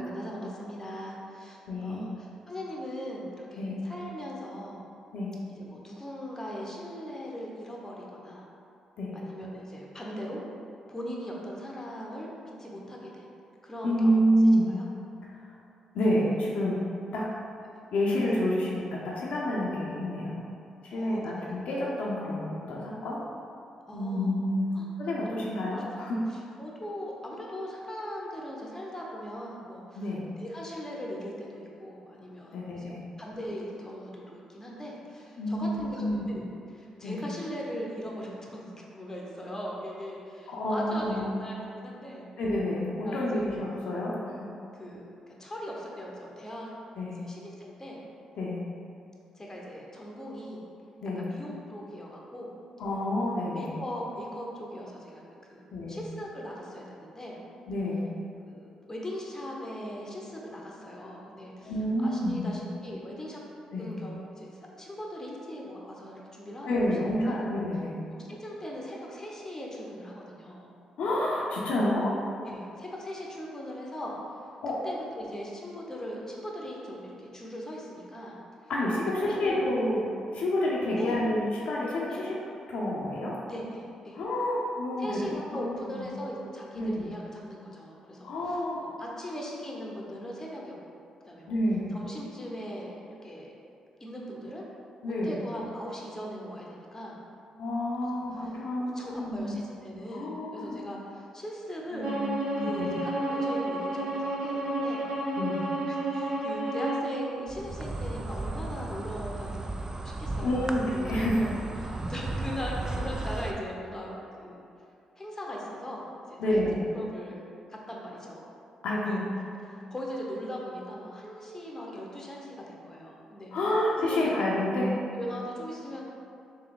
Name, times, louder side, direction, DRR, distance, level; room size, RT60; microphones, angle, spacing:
voice 1, 0.0-4.8 5.5-8.5 9.1-10.4 10.9-12.3 12.6-13.3 13.6-14.3 14.8-14.9 20.9-21.5 23.9-24.3 24.7-24.8 25.7-25.8 26.3-30.1 30.4-32.9 33.2-42.3 43.0-43.5 44.7-46.7 47.2-48.0 49.3-50.7 51.2-52.6 53.6-55.2 55.5-57.4 58.5-61.7 62.0-63.4 63.8-64.5 64.8-67.0 67.2-67.4 68.1-70.7 72.5-74.2 74.8-78.4 79.4-79.7 81.0-81.2 82.1-82.2 83.5-84.2 85.0-91.6 91.9-93.0 93.2-93.5 94.0-94.6 95.1-97.2 98.0-98.1 98.9-102.1 102.6-105.1 105.9-110.7 111.3-114.6 115.2-116.6 116.9-117.4 117.7-118.4 119.0-119.2 119.9-123.5 124.0-124.3 125.2-126.0, equal, 20° left, -3 dB, 0.9 m, -40 dB
voice 2, 1.7-2.0 3.5-3.8 5.1-5.3 9.0-9.1 13.8-14.8 15.9-16.8 17.1-17.3 17.9-20.4 20.8-23.2 23.9-24.7 25.0-26.2 29.9-30.3 32.5-33.0 35.4-36.2 37.0-37.2 40.5-41.3 42.4-44.5 47.0-47.2 48.4-48.6 51.0-51.3 52.8-53.7 55.7-56.0 57.7-58.0 61.6-62.6 63.7-63.9 66.6-68.0 71.0-72.1 74.6-74.8 78.7-82.4 82.7-83.3 84.1-86.1 86.7-87.1 88.2-88.8 91.5-92.0 95.0-95.3 97.6-99.6 100.1-100.8 101.9-102.9 105.4-105.6 110.4-111.5 116.4-116.8 118.8-119.3 123.5-125.0, left 1 dB, 70° left, -5 dB, 0.6 m, -28 dB
Bowed string instrument, 102.0-107.1, right 1 dB, 50° right, 0.9 m, -31 dB
Insect, 107.5-113.5, right 2 dB, 25° right, 0.3 m, -35 dB
3.3 x 2.9 x 3.8 m, 2.6 s
hypercardioid pair, 50°, 2 cm